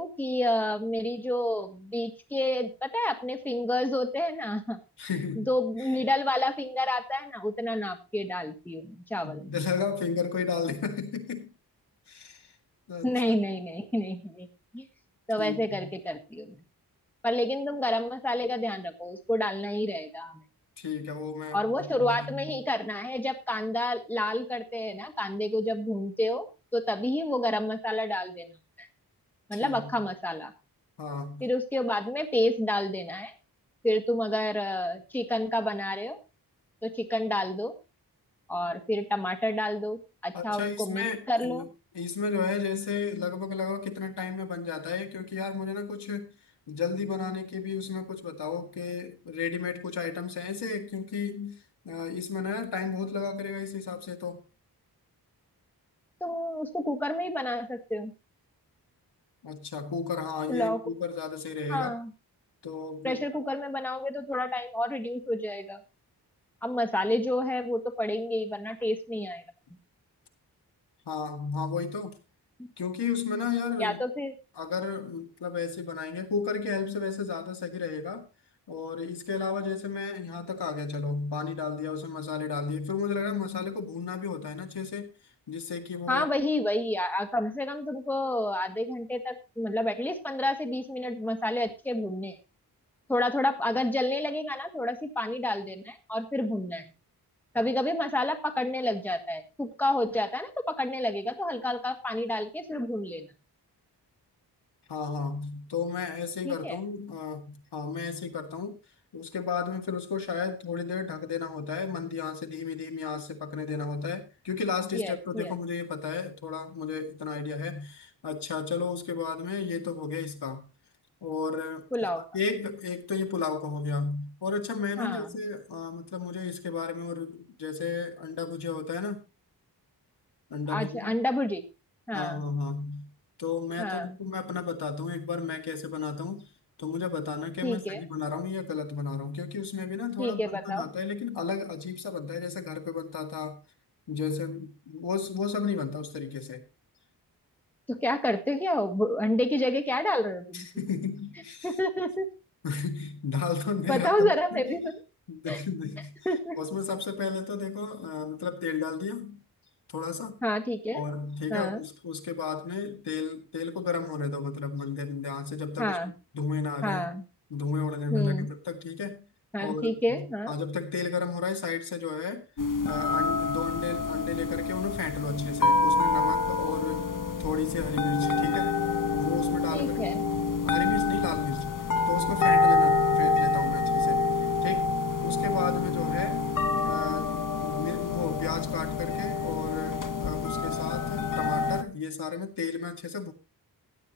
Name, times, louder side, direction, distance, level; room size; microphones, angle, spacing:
voice 1, 0.0-4.8 5.4-9.5 13.0-14.5 14.7-14.8 15.3-16.6 17.2-20.4 21.5-26.5 26.7-28.5 28.8-28.9 29.5-30.5 31.4-33.3 33.8-36.2 36.8-37.7 38.5-41.7 56.2-58.1 60.5-60.8 61.7-62.1 63.0-65.8 66.6-69.4 73.8-74.3 86.1-92.3 93.1-96.9 97.5-103.3 106.4-106.8 114.9-115.5 121.9-122.2 125.0-125.3 130.7-131.6 132.1-132.4 133.8-134.2 137.6-138.0 140.2-140.9 147.9-150.7 151.6-152.3 153.9-155.0 155.5-155.6 156.2-156.6 160.4-161.0 161.5-161.8 165.8-166.1 166.8-167.2 168.1-168.5 169.5-170.5 179.7-180.2, left 1 dB, 5° left, 1.5 m, -29 dB
voice 2, 5.0-5.5 5.8-5.9 9.2-11.5 12.1-12.5 12.9-13.2 15.4-15.9 20.8-22.5 29.5-29.9 31.0-31.4 40.3-41.7 41.9-46.3 46.7-51.6 51.8-54.4 59.4-61.9 62.6-63.2 71.1-72.1 72.8-74.0 74.6-78.3 78.7-85.1 85.5-86.3 104.9-108.8 109.1-120.7 121.2-121.9 122.3-129.2 130.5-131.1 132.1-133.1 133.4-136.5 136.8-143.6 144.1-146.6 150.5-151.7 152.6-154.8 155.3-156.1 156.6-159.4 159.9-160.4 160.9-166.0 166.3-167.1 167.5-169.3 169.6-172.5 172.8-177.1 177.4-178.7 179.1-180.2 180.6-181.8 182.1-185.0 185.2-186.4 186.8-193.3, left 5 dB, 80° left, 2.2 m, -33 dB
Big wind chime, 172.6-191.8, left 4 dB, 55° left, 1.1 m, -27 dB
16.0 x 9.8 x 3.0 m
wide cardioid pair, 120°, 39 cm